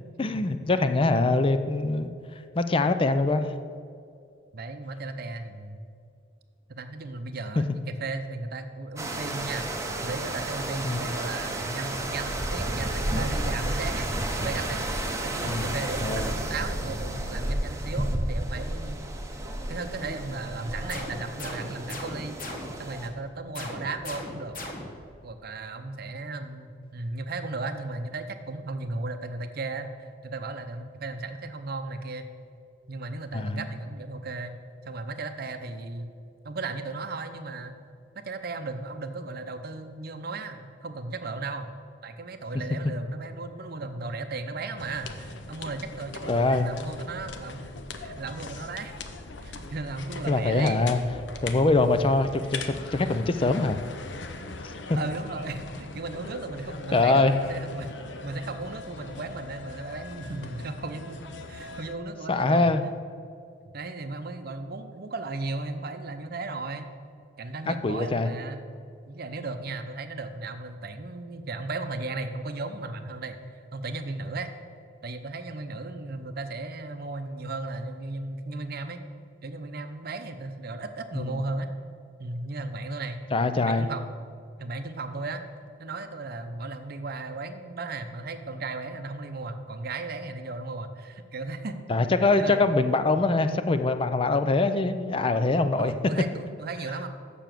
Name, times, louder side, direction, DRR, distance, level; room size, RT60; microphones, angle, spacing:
voice 1, 0.2-2.1 2.5-3.5 7.6-7.7 10.8-11.1 15.4-15.7 16.0-16.3 33.3-33.7 46.3-46.7 50.3-51.0 51.4-53.8 56.9-57.4 62.3-62.8 67.7-68.3 81.1-81.3 83.3-83.9 91.9-95.9, left 3 dB, 30° left, 10 dB, 0.4 m, -23 dB
voice 2, 4.5-5.9 6.7-9.7 10.0-14.1 14.4-14.8 15.2-19.0 19.7-22.4 22.8-24.6 25.2-32.3 32.9-36.1 36.4-37.8 38.2-41.7 42.0-48.9 49.4-50.8 55.0-57.9 58.2-61.2 61.5-62.9 63.7-66.9 67.4-68.6 69.1-74.5 75.0-79.0 79.4-81.7 82.2-83.2 83.6-84.1 84.6-85.4 85.8-91.8 92.4-92.7 95.7-97.1, right 3 dB, 50° right, 8 dB, 0.7 m, -35 dB
sound 1, 9.0-23.1, right 1 dB, 15° right, 0.8 m, -32 dB
sound 2, 20.9-23.0 23.5-25.1, left 1 dB, 45° left, 1.4 m, -39 dB
sound 3, 44.8-62.0, left 3 dB, 65° left, 0.7 m, -41 dB
7.0 x 6.9 x 7.5 m, 2.4 s
head